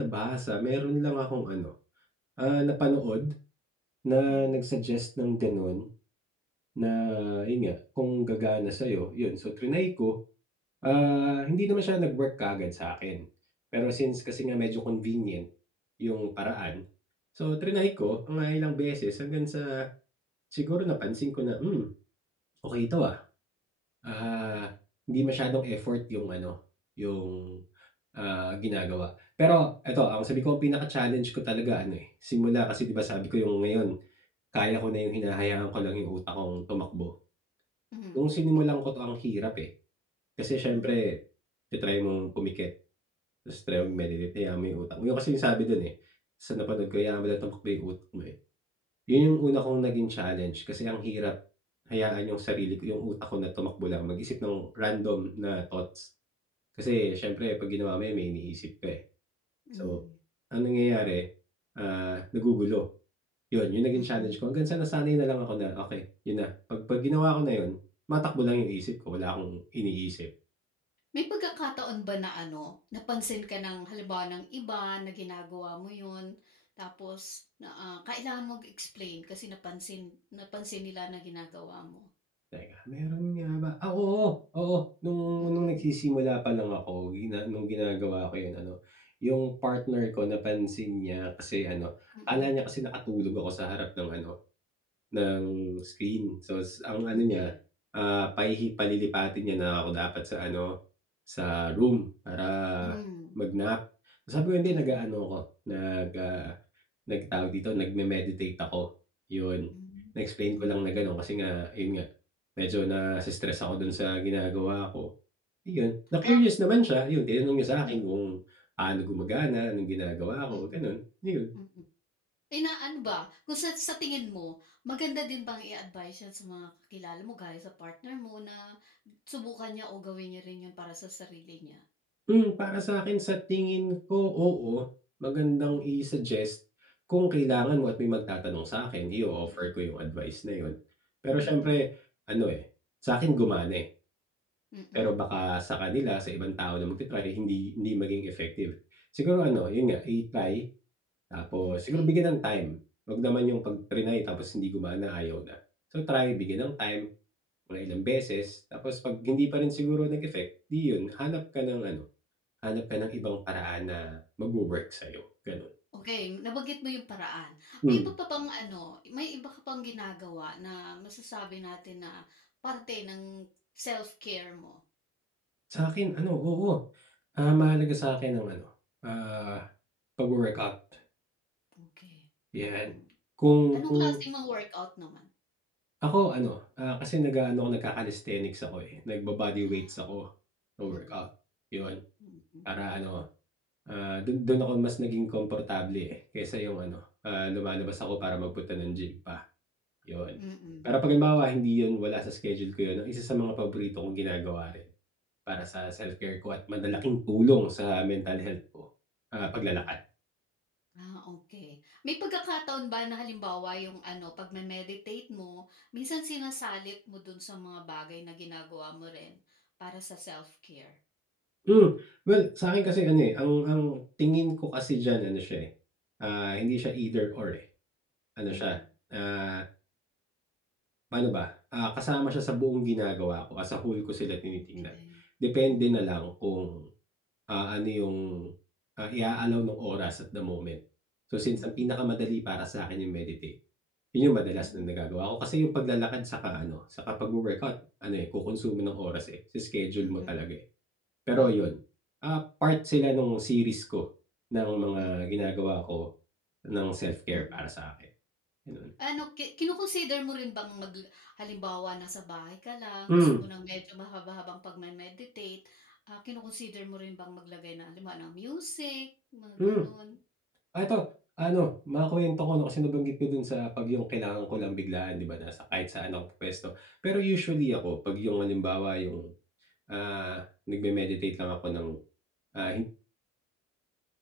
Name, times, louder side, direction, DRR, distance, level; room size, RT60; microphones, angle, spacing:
voice 1, 0.0-1.7 2.4-3.3 4.0-5.9 6.8-10.1 10.8-13.2 13.7-15.4 16.0-16.8 17.4-19.9 20.5-21.9 22.6-23.2 24.0-24.7 25.1-26.6 27.0-27.9 28.1-29.1 29.4-33.9 34.5-37.1 38.1-39.7 40.4-41.1 41.8-42.7 43.5-45.9 46.4-48.3 49.1-51.3 51.9-56.1 56.8-59.0 59.8-60.0 60.5-61.2 61.8-62.8 63.5-67.8 68.1-70.3 82.5-91.9 92.3-94.3 95.1-97.5 97.9-100.7 101.3-103.0 103.4-103.8 104.3-106.5 107.1-108.9 109.3-109.7 110.1-112.1 112.6-115.1 115.7-118.4 118.8-121.5 132.3-134.8 135.2-136.6 137.1-140.7 141.2-141.9 142.3-142.6 143.0-143.9 144.9-148.7 149.1-150.6 151.3-152.8 153.1-155.6 155.9-157.1 157.7-160.4 160.7-162.0 162.6-165.7 167.8-168.1 175.7-176.8 177.3-178.7 179.0-179.7 180.2-180.7 182.5-182.9 183.4-184.2 186.0-190.3 190.8-191.3 191.7-192.0 192.6-193.2 193.9-199.4 200.1-200.4 200.8-204.8 205.5-208.8 209.3-210.0 221.6-225.7 226.2-227.6 228.4-228.8 229.1-229.6 231.1-236.8 237.5-238.5 239.0-240.8 241.3-243.5 244.1-247.7 248.0-250.6 251.3-251.8 252.2-254.1 254.5-256.1 256.6-257.9 258.7-258.9 263.1-263.4 269.6-269.9 270.7-271.0 271.4-279.3 279.9-282.0 282.5-282.8, right 1 dB, 10° right, -1 dB, 1.1 m, -29 dB
voice 2, 24.2-24.7 37.9-38.2 40.7-41.1 43.8-44.2 49.1-49.4 59.7-60.2 63.9-64.4 71.1-82.1 85.4-85.8 92.1-92.5 97.1-97.6 102.8-103.4 104.7-104.9 109.7-110.1 110.6-111.1 116.2-116.4 117.8-118.0 120.5-121.0 121.5-121.7 122.5-131.8 135.7-136.1 137.5-137.6 139.4-139.7 141.4-141.8 144.7-145.1 151.6-152.1 165.9-168.0 168.3-173.5 173.8-174.8 181.8-182.3 182.6-183.0 183.7-185.2 189.6-189.9 190.8-191.3 192.2-192.7 200.4-200.9 209.6-209.7 211.0-221.0 228.5-228.8 234.5-235.2 235.7-236.1 241.5-241.9 244.6-244.9 250.0-250.4 251.3-251.5 255.0-255.4 257.3-257.6 259.0-270.2, left 3 dB, 30° left, 1 dB, 0.4 m, -40 dB
2.8 x 2.1 x 2.3 m, 0.31 s
cardioid pair, 90°, 30 cm